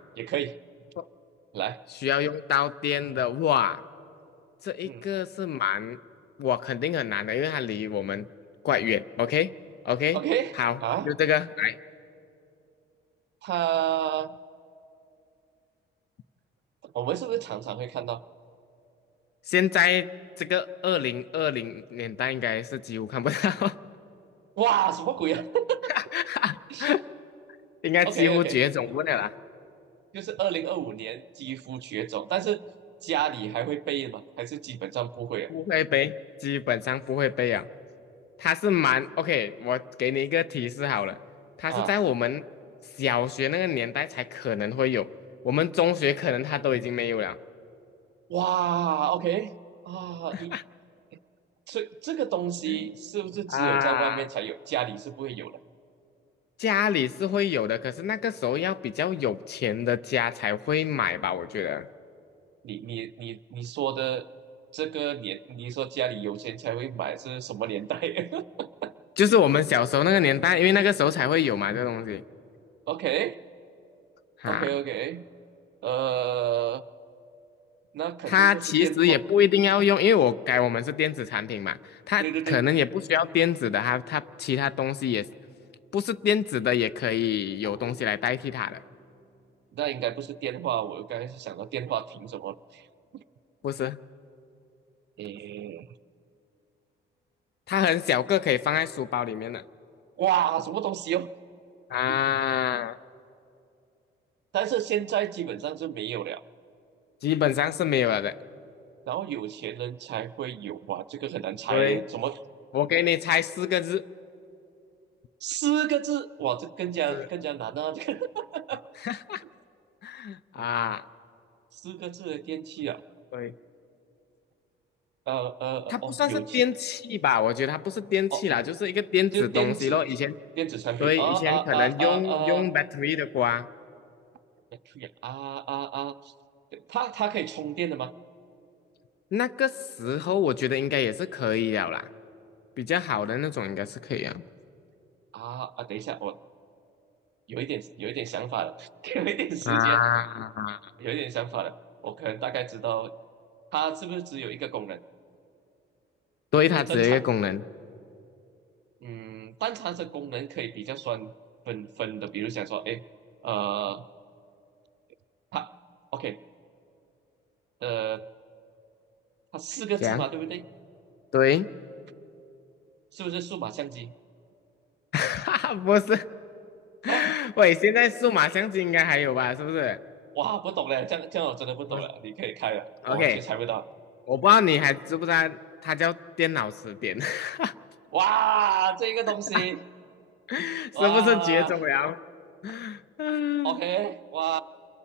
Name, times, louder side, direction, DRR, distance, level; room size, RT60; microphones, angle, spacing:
voice 1, 0.2-0.5 1.5-1.8 4.8-5.1 10.1-10.5 10.8-11.1 13.4-14.4 16.8-18.2 24.6-25.8 26.7-26.9 28.0-28.6 30.1-32.6 33.0-35.5 41.7-41.9 48.3-49.5 49.9-50.6 51.7-55.6 62.6-64.3 64.7-68.9 72.9-73.4 74.5-75.2 75.8-76.8 77.9-79.2 82.2-82.6 89.7-92.8 93.1-93.2 95.2-95.9 100.2-101.3 102.1-102.2 104.5-106.4 109.1-112.4 115.4-118.8 120.6-120.7 121.8-123.0 125.3-126.4 128.3-128.4 129.3-130.0 130.6-132.7 134.9-136.1 136.7-138.1 145.3-146.4 147.5-150.0 151.0-151.7 152.0-153.1 153.7-155.0 156.9-157.2 159.0-161.3 161.7-163.0 163.4-164.0 165.5-165.7 166.1-166.4 167.8-168.2 169.5-170.7 173.1-174.1 177.1-177.3 180.4-183.8 188.1-189.8 190.9-191.7 193.6-194.6, right 11 dB, 60° right, 15 dB, 0.5 m, -30 dB
voice 2, 2.0-3.8 4.6-6.0 6.4-8.3 8.6-9.5 9.8-10.2 10.6-10.8 11.0-11.8 19.5-20.1 20.4-23.8 25.9-27.0 27.8-29.3 35.5-36.2 36.4-37.7 38.4-41.2 41.6-42.4 43.0-45.1 45.4-47.4 50.3-50.6 52.7-52.8 53.5-54.3 56.6-61.9 69.2-72.2 74.4-74.7 78.3-85.3 85.9-88.8 93.6-94.0 97.7-99.6 101.9-103.0 107.2-108.4 111.7-112.0 112.7-114.1 117.1-117.3 119.0-119.4 120.0-121.0 123.3-123.5 125.9-130.4 131.0-133.7 139.3-139.7 140.0-142.0 142.8-144.4 149.7-150.8 156.5-157.6 170.0-170.2 171.3-171.7 175.1-176.2 177.0-180.0 181.9-182.0 183.0-183.4 184.3-185.6 185.8-187.7 189.5-189.6 190.5-192.2 192.6-193.8, left 10 dB, 55° left, 19 dB, 0.5 m, -25 dB
sound 1, 87.6-91.1, equal, 5° right, 4.2 m, -53 dB
28.5 x 22.0 x 4.3 m, 2.8 s
cardioid pair, 90°, 20 cm